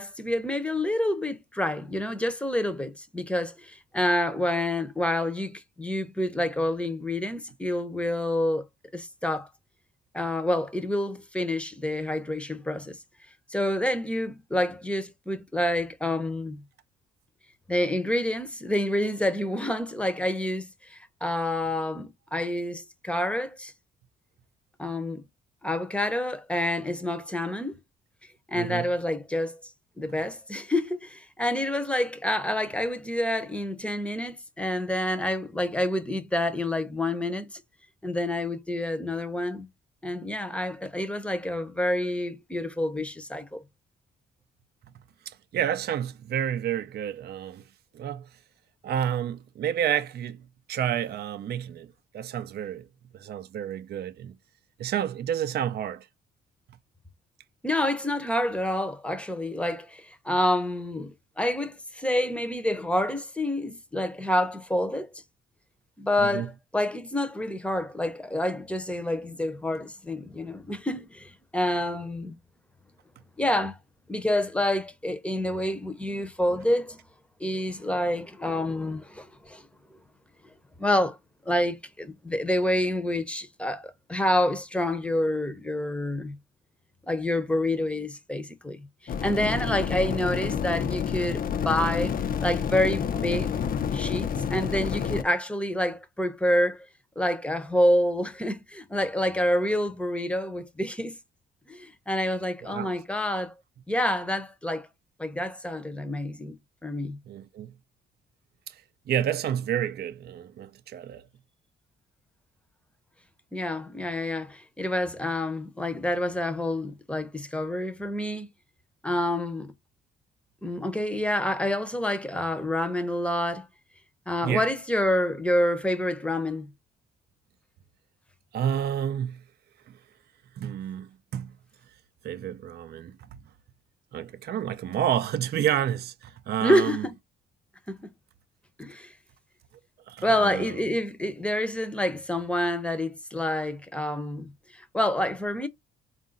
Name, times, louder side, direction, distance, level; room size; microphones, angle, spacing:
voice 1, 0.0-8.6 8.9-9.5 10.1-13.0 13.5-16.6 17.7-23.7 24.8-25.2 25.6-27.8 28.5-29.6 30.0-37.6 38.0-39.7 40.0-43.6 57.6-65.1 66.0-72.4 73.4-73.8 74.1-77.0 77.4-79.6 80.8-81.2 81.5-86.4 87.1-88.9 89.2-93.6 93.9-96.9 97.2-101.2 101.7-103.5 103.9-104.9 105.2-106.6 106.8-107.2 113.5-118.5 119.0-119.7 120.6-123.7 124.3-126.7 136.6-137.1 137.9-138.1 138.8-139.1 140.2-145.7, left 1 dB, 5° left, 0.7 m, -28 dB
voice 2, 28.5-28.9 45.3-47.6 47.9-48.3 48.8-50.4 50.7-52.9 53.1-54.3 54.8-56.1 66.2-66.5 89.7-89.8 102.6-102.9 107.3-107.7 108.7-108.8 109.1-111.3 124.4-124.7 128.5-129.4 129.9-130.0 130.6-131.5 132.2-133.3 134.1-137.0 140.1-140.9, right 10 dB, 55° right, 0.5 m, -30 dB
sound 1, 89.1-95.2, left 7 dB, 45° left, 0.5 m, -29 dB
3.6 x 2.5 x 3.8 m
cardioid pair, 90°, 20 cm